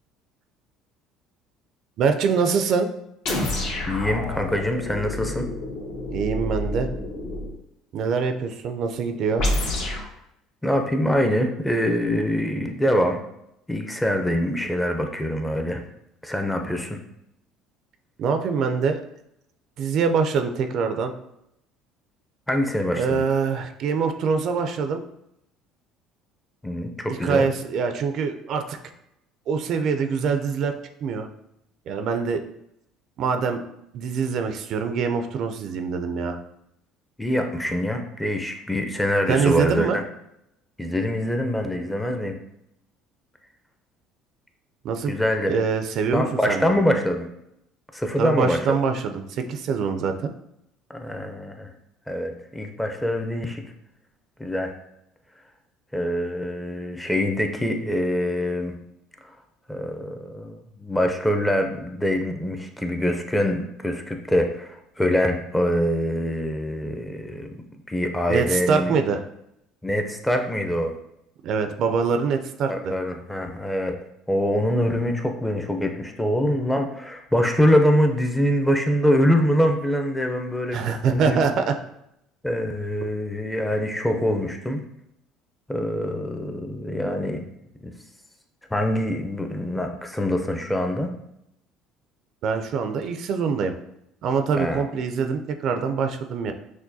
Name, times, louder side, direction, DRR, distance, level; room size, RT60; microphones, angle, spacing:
voice 1, 2.0-2.9 6.1-6.9 7.9-9.4 18.2-19.0 19.8-21.1 22.9-25.0 27.1-28.8 29.5-30.7 31.0-31.3 31.9-32.4 33.2-33.6 33.9-36.4 39.3-40.0 44.8-45.2 45.4-46.7 48.2-50.3 68.3-69.2 71.4-72.9 80.7-81.7 92.4-93.7 94.2-96.5, right 5 dB, 60° right, 7 dB, 0.4 m, -24 dB
sound 1, 3.3-7.6 9.4-10.1, left 1 dB, 65° left, 1.1 m, -28 dB
voice 2, 3.9-5.5 10.6-13.2 13.7-15.8 16.2-17.0 22.5-23.2 26.6-27.5 37.2-40.0 40.8-42.4 45.1-45.5 46.1-47.3 47.9-48.8 50.9-51.7 52.1-53.6 54.4-54.7 55.9-58.8 59.2-59.3 59.7-67.6 67.9-69.0 69.8-71.0 72.7-73.9 74.3-81.4 82.4-84.8 85.7-87.4 87.8-87.9 88.7-91.1 94.5-94.9, equal, 5° left, 4 dB, 0.5 m, -24 dB
6.0 x 2.2 x 2.7 m, 0.80 s
supercardioid pair, 100°, 0 cm